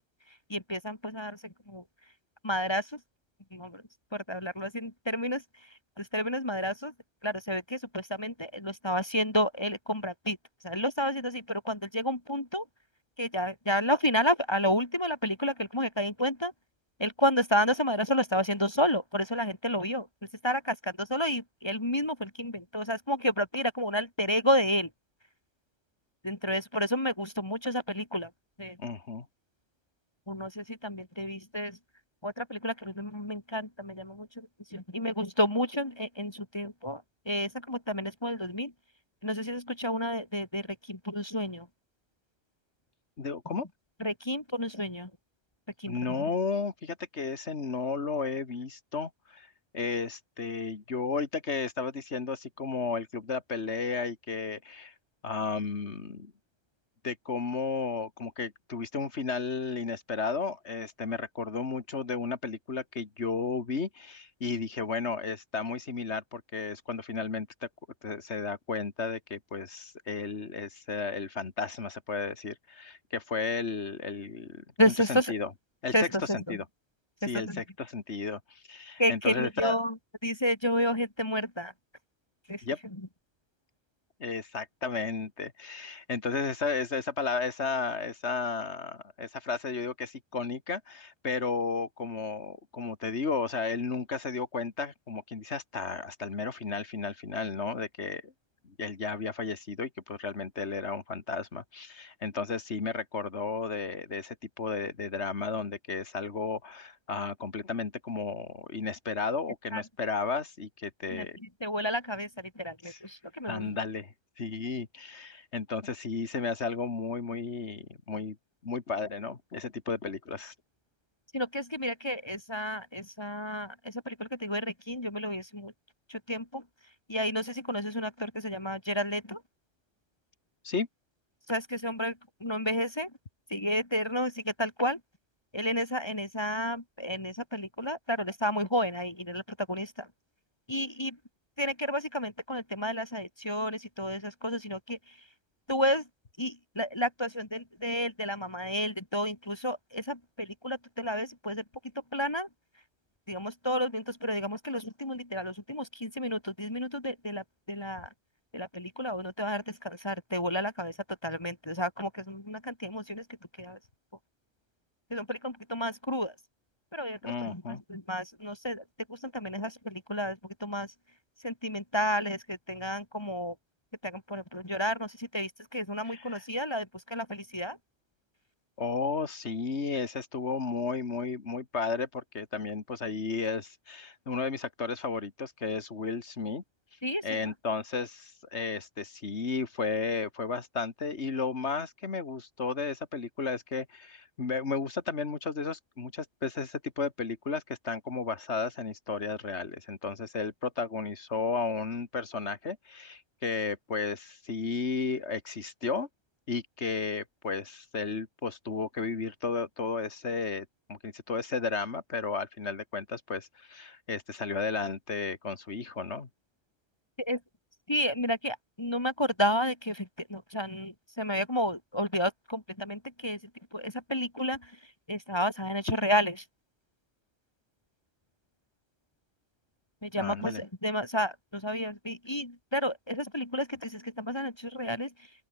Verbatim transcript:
y empiezan pues a darse como madrazos, no, por hablarlo así en términos, los términos madrazos, claro, se ve que supuestamente él lo estaba haciendo él con Brad Pitt, o sea, él lo estaba haciendo así, pero cuando él llega a un punto que ya, ya a lo final, a, a lo último de la película, que él como que cae en cuenta, él cuando estaba dando ese madrazo lo estaba haciendo solo, por eso la gente lo vio, él se estaba cascando solo y él mismo fue el que inventó, o sea, es como que Brad Pitt era como un alter ego de él, dentro de eso, por eso me gustó mucho esa película. eh, Ujú. o no sé si también te vistes otra película que a mí me, me encanta, me llama mucho la atención y me gustó mucho en, en- en su tiempo. eh, esa como también es como del dos mil. No sé si has escuchado una de, de, de Requiem por un sueño. De- ¿Cómo? Requiem por un sueño. Requiem por un sueño. No, fíjate que ese no lo he visto. Este, yo ahorita que estabas diciendo así como el club de la pelea y que am, de cómo como que tuviste un final inesperado, este me recordó mucho de una película que yo vi y dije, bueno, está muy similar porque es cuando finalmente te cu- te- se da cuenta de que pues él es eh, el fantasma, se puede decir, que fue el, el El quinto sexto, se- sentido, el sexto, sexto sexto, sentido. Sí, sexto el sentido. sexto sentido. Que, que el Entonces está, niño dice, yo veo gente muerta. Sí, sí, yep, sí. exactamente. Entonces esa, esa, esa palabra, esa, esa, esa frase yo digo que es icónica, pero como, como te digo, o sea, él nunca se dio cuenta, como quien dice, hasta, hasta el mero final, final, final, ¿no? De que él ya había fallecido y que pues realmente él era un fantasma. Entonces sí me recordó de, de ese tipo de, de drama donde que es algo ah, completamente como inesperado o que no Exacto. esperabas y que Y a te... ti te vuela la cabeza, literalmente. Es lo que me gusta. Ándale, sí. Entonces sí se me hace algo muy, muy, muy, muy padre, ¿no? Ese tipo de películas. Sino que es que mira que esa, esa, esa película que te digo de Requiem, yo me lo vi hace mucho tiempo. Y ahí no sé si conoces un actor que se llama Gerard Leto. Sí, Sabes que ese hombre no envejece, sigue eterno, sigue tal cual. Él en esa, en esa, en esa película, claro, él estaba muy joven ahí y era el protagonista. Y, y tiene que ver básicamente con el tema de las adicciones y todas esas cosas, sino que tú ves y la, la actuación de, de él, de la mamá de él, de todo, incluso esa película tú te la ves y puede ser un poquito plana, digamos todos los minutos, pero digamos que los últimos, literal, los últimos quince minutos, diez minutos de, de la, de la, de la película, vos no te va a dar descansar, te vuela la cabeza totalmente, o sea, como que es una cantidad de emociones que tú quedas, oh, que son películas un poquito más crudas, pero hay otras películas ujú. pues, más, no sé, ¿te gustan también esas películas un poquito más sentimentales, que tengan como, que te hagan, por ejemplo, llorar? No sé si te viste que es una muy conocida, la de Busca la Felicidad. Oh, sí, ese estuvo muy, muy, muy padre porque también pues ahí es uno de mis actores favoritos que es Will Smith. Sí, sí, ya. Entonces, este sí, fue, fue bastante. Y lo más que me gustó de esa película es que me, me gusta también muchos de esos, muchas veces ese tipo de películas que están como basadas en historias reales. Entonces, él protagonizó a un personaje que pues sí existió y que pues él pues tuvo que vivir todo, todo ese, como que dice, todo ese drama, pero al final de cuentas pues este salió adelante con su hijo, ¿no? Es- sí, mira que no me acordaba de que efectivamente, no, o sea, n- se me había como olvidado completamente que ese tipo, esa película estaba basada en hechos reales. Me llama pues Ándale. demasiado, no sabía. Y, y, claro, esas películas que tú dices que están basadas en hechos reales,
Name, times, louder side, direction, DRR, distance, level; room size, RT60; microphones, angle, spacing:
voice 1, 0.5-1.8 2.4-3.0 3.5-3.8 4.1-5.7 6.0-6.9 7.2-10.4 10.6-12.7 13.2-16.5 17.0-20.1 20.4-24.9 26.2-28.3 28.6-28.8 30.3-31.8 32.2-38.7 39.2-41.7 44.0-45.1 45.8-46.3 74.8-75.3 75.9-76.6 77.2-77.6 79.0-80.0 80.2-81.7 82.5-82.6 83.0-83.1 109.7-109.8 111.1-113.7 121.3-125.7 126.1-126.6 127.1-129.4 131.5-133.1 133.5-135.0 135.5-140.1 140.7-141.2 141.6-145.2 145.7-146.1 146.4-151.6 152.1-152.5 153.3-158.1 158.5-161.0 161.2-163.2 163.6-163.8 165.1-166.3 166.9-168.8 169.1-170.9 171.4-173.6 174.0-177.8 187.0-187.5 217.2-217.4 217.9-223.4 223.7-226.4 230.0-235.3, equal, 20° left, 2.5 m, -31 dB
voice 2, 28.8-29.3 43.2-43.7 45.9-54.9 55.2-56.3 57.0-67.5 68.0-75.5 75.8-76.1 76.3-76.6 77.2-79.8 82.6-82.8 84.2-98.3 98.6-111.4 112.8-113.0 113.5-118.4 118.6-120.5 130.6-130.9 167.2-167.8 176.1-176.4 178.8-186.6 187.2-206.1 206.5-216.3 230.2-230.6, left 4 dB, 70° left, 2.3 m, -33 dB
open air
omnidirectional pair, 1.2 m